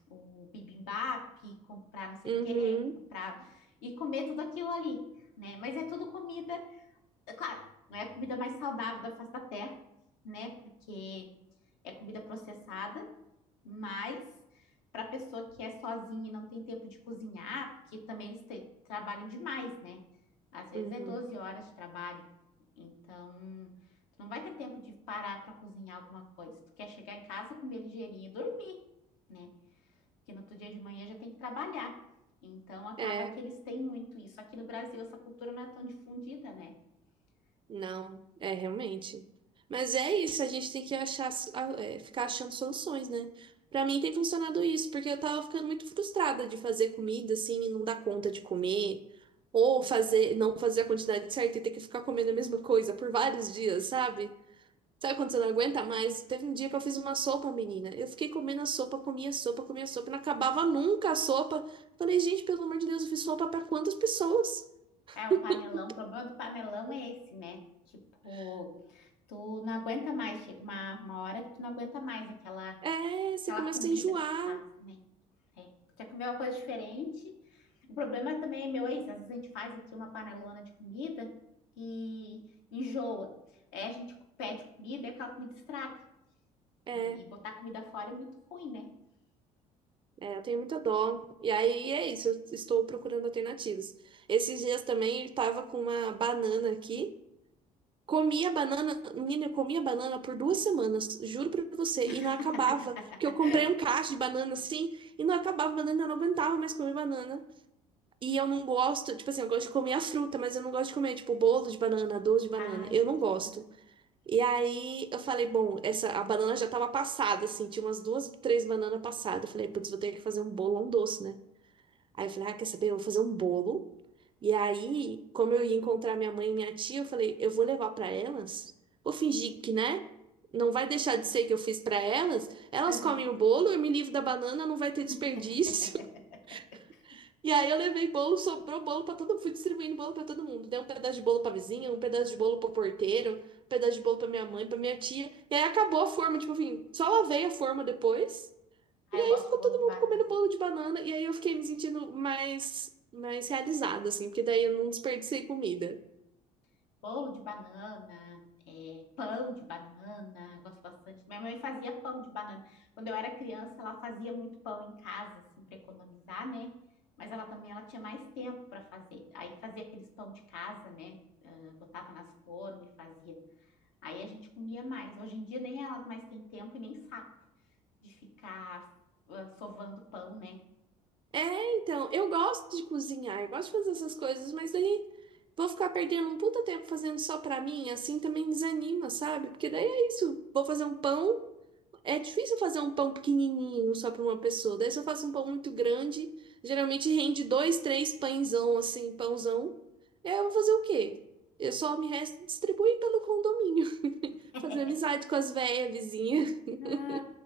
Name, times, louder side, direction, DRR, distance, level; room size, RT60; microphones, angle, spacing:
voice 1, 0.1-2.8 3.1-5.1 5.4-6.8 7.3-9.8 10.2-11.3 11.8-13.2 13.6-14.3 14.5-14.6 14.9-20.0 20.5-22.3 22.8-23.7 24.2-28.8 29.3-29.5 30.3-32.0 32.4-36.7 65.1-72.8 73.5-74.1 74.5-75.0 75.6-81.3 81.8-82.4 82.7-83.3 83.7-86.0 86.9-88.9 102.1-103.0 103.4-103.7 112.6-113.0 132.9-133.1 135.1-135.4 136.5-137.0 149.1-150.2 157.0-166.8 167.2-173.4 174.0-177.3 178.0-178.9 179.3-180.6 204.5-204.8 206.8-207.2, left 3 dB, 70° left, 4 dB, 0.7 m, -41 dB
voice 2, 2.2-2.9 20.7-21.2 33.0-33.4 37.7-39.2 39.7-49.0 49.5-54.3 55.0-64.6 65.1-65.6 68.3-68.5 72.8-74.6 86.9-87.2 90.2-97.1 98.1-103.0 103.2-107.4 108.2-113.6 114.3-121.4 122.2-123.8 124.4-128.7 129.1-130.0 130.5-135.9 136.5-136.6 137.1-143.4 143.7-148.5 149.1-156.0 181.3-185.1 185.6-191.4 192.0-196.3 196.6-199.8 200.2-201.1 201.6-204.3 204.6-207.2, right 6 dB, 25° right, 12 dB, 0.4 m, -31 dB
6.3 x 3.4 x 2.5 m, 0.85 s
hypercardioid pair, 60°, 19 cm